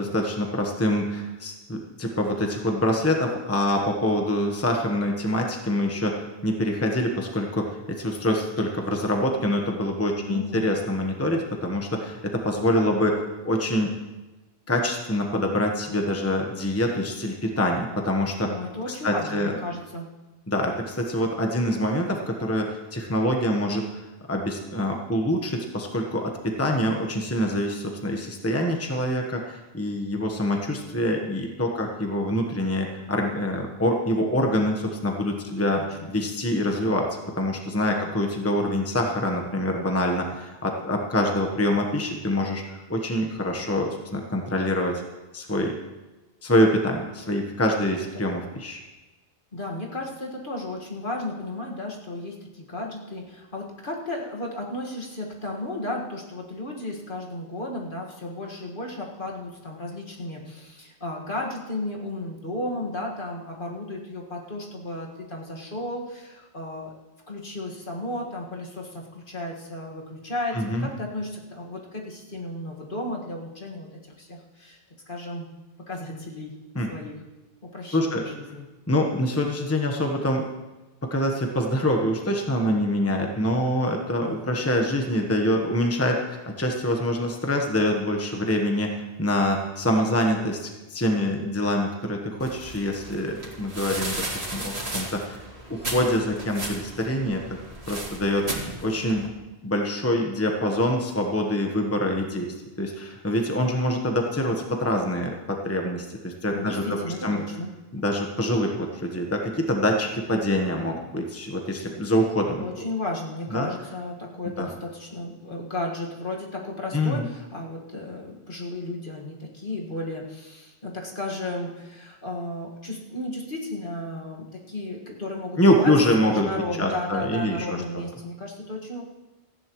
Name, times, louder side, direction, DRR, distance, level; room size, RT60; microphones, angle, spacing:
voice 1, 0.0-13.1 13.4-13.9 14.7-18.5 18.9-19.5 20.5-24.0 24.3-37.1 37.4-45.0 45.3-45.8 46.4-48.8 70.5-70.9 76.7-76.9 77.9-78.2 78.9-80.5 81.1-95.4 95.7-97.4 97.9-99.3 99.6-107.4 107.9-112.6 113.5-113.7 114.6-114.7 116.9-117.3 125.6-128.0, left 1 dB, 15° left, 2 dB, 1.2 m, -25 dB
voice 2, 10.2-10.7 18.5-20.1 35.5-35.9 38.0-38.1 49.5-66.9 67.3-74.8 75.1-75.5 75.8-76.6 76.9-77.2 77.6-78.7 84.3-84.5 98.4-98.5 106.5-107.7 112.6-129.0, left 2 dB, 50° left, -1 dB, 2.1 m, -34 dB
sound 1, 92.4-99.3, right 2 dB, 75° right, 2.5 m, -35 dB
17.5 x 14.5 x 3.1 m, 1.1 s
omnidirectional pair, 1.1 m